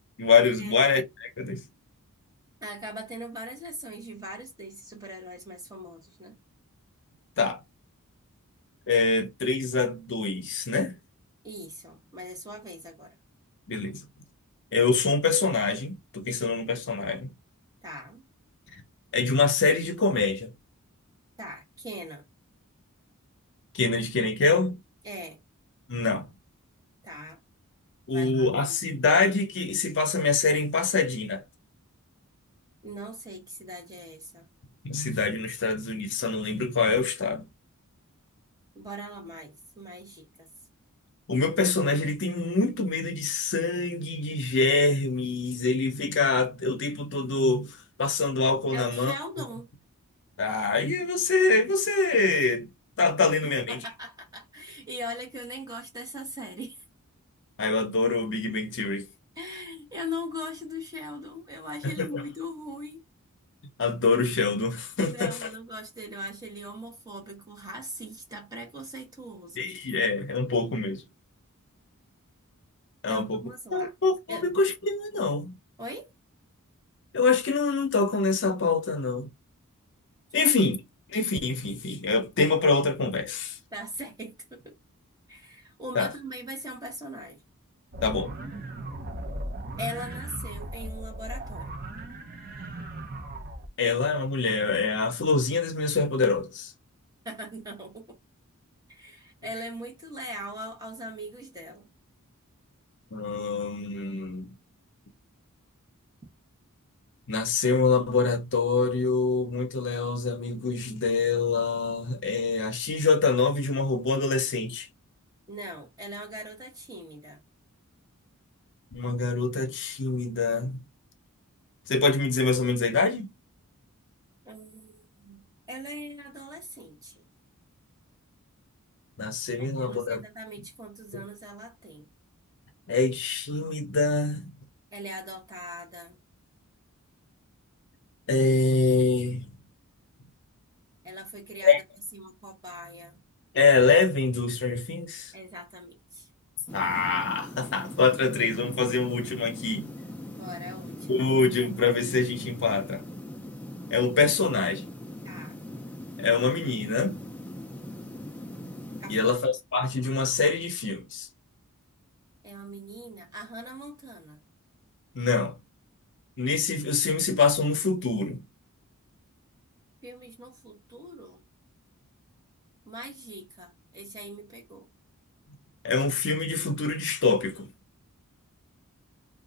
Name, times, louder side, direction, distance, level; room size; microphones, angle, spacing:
voice 1, 0.2-1.6 7.4-7.6 8.9-10.9 13.7-14.0 14.7-17.3 18.7-18.8 19.1-20.5 23.7-24.8 25.9-26.3 28.1-31.4 34.8-37.4 41.3-49.1 50.4-52.7 53.0-53.8 57.6-59.1 61.8-62.2 63.8-65.4 69.6-71.0 73.0-73.4 73.7-75.5 77.1-79.3 80.3-80.8 81.1-83.5 85.9-86.1 88.0-88.3 93.8-96.7 103.1-104.5 107.3-114.9 118.9-120.8 121.9-123.3 129.2-130.2 131.1-131.2 132.9-134.5 138.3-139.5 141.6-141.8 143.5-145.3 146.7-149.9 151.1-153.0 153.9-154.8 156.2-157.2 159.1-161.3 165.1-165.6 166.4-168.4 175.8-177.7, left 4 dB, 55° left, 0.7 m, -25 dB
voice 2, 2.6-6.4 11.4-13.2 17.8-18.2 21.4-22.2 25.0-25.4 27.0-27.4 28.1-28.5 32.8-34.5 38.7-40.5 48.7-49.7 53.7-56.8 59.4-63.0 65.0-69.7 73.1-73.9 74.3-74.5 75.8-76.1 80.3-80.4 83.7-84.7 85.3-87.4 89.8-91.8 97.2-98.2 98.9-101.9 115.5-117.4 124.4-127.2 129.6-132.1 134.9-136.2 141.0-141.8 142.1-143.2 145.3-146.3 150.4-151.3 155.2-155.6 159.0-159.3 162.4-164.4 170.0-171.4 172.9-174.9, equal, 15° right, 1.1 m, -40 dB
sound 1, 87.9-93.7, right 1 dB, 40° right, 0.7 m, -37 dB
sound 2, 146.7-159.3, left 1 dB, 5° left, 0.4 m, -41 dB
2.8 x 2.4 x 3.8 m
head